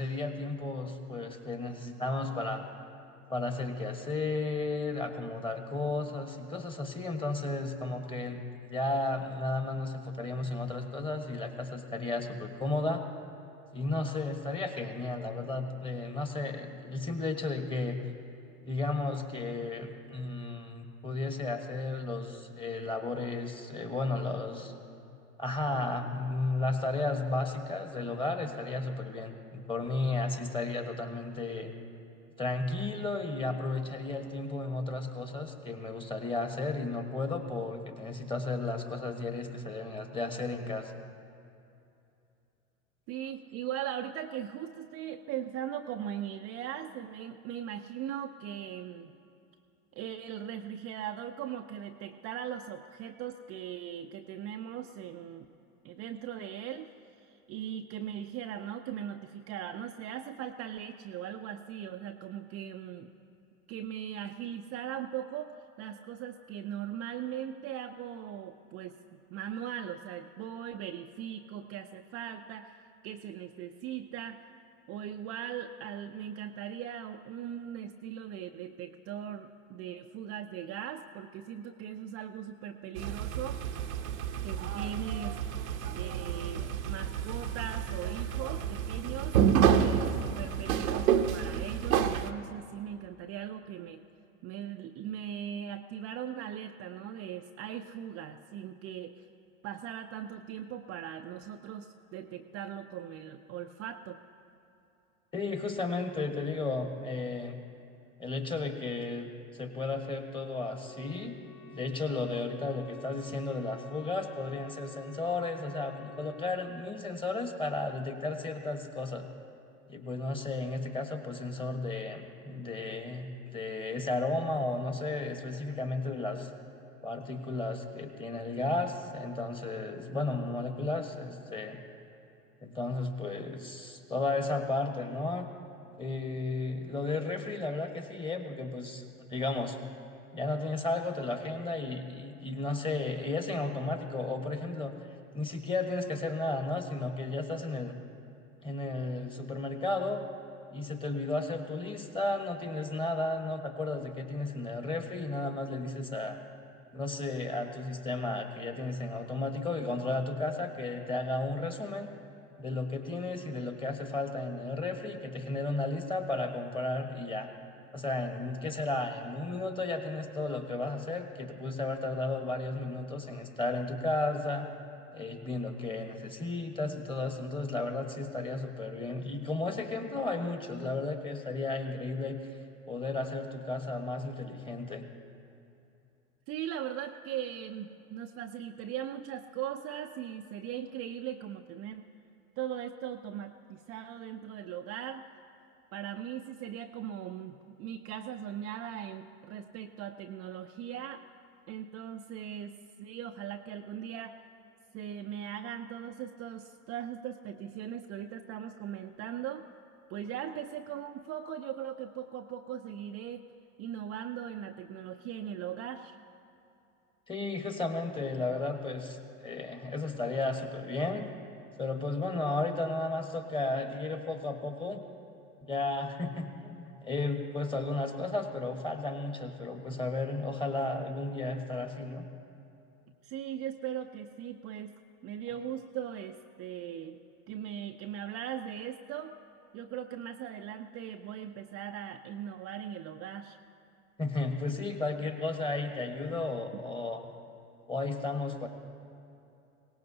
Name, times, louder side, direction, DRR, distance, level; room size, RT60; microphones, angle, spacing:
voice 1, 0.0-2.7 3.3-13.0 13.7-18.0 18.6-24.7 25.4-31.7 32.4-41.0 105.3-107.6 108.2-111.3 111.7-119.3 119.9-126.5 127.0-131.8 132.6-135.5 136.0-139.0 139.3-139.8 140.3-144.9 145.3-148.0 148.6-150.2 150.7-156.4 156.9-162.1 162.6-167.5 167.9-174.7 175.1-182.4 182.9-185.0 217.3-219.2 219.4-221.2 221.8-225.0 225.6-232.2 244.2-247.3 247.9-248.7, left 3 dB, 10° left, 5 dB, 1.4 m, -34 dB
voice 2, 43.1-49.1 50.0-55.5 55.8-63.1 63.7-74.5 74.9-83.6 84.4-85.4 85.9-89.4 89.8-94.0 94.4-99.2 99.6-104.2 186.5-192.1 192.6-195.2 195.9-201.2 201.7-204.3 204.9-209.7 210.1-213.5 213.8-216.2 233.2-237.2 237.5-239.4 239.7-243.6 246.7-246.8, right 10 dB, 35° right, 4 dB, 0.6 m, -39 dB
sound 1, 83.0-92.3, right 8 dB, 75° right, 0.9 m, -29 dB
Wind instrument woodwind instrument, 110.8-116.6, left 5 dB, 50° left, 2.0 m, -53 dB
22.5 x 18.0 x 2.8 m, 2.7 s
hypercardioid pair, 95°, 42 cm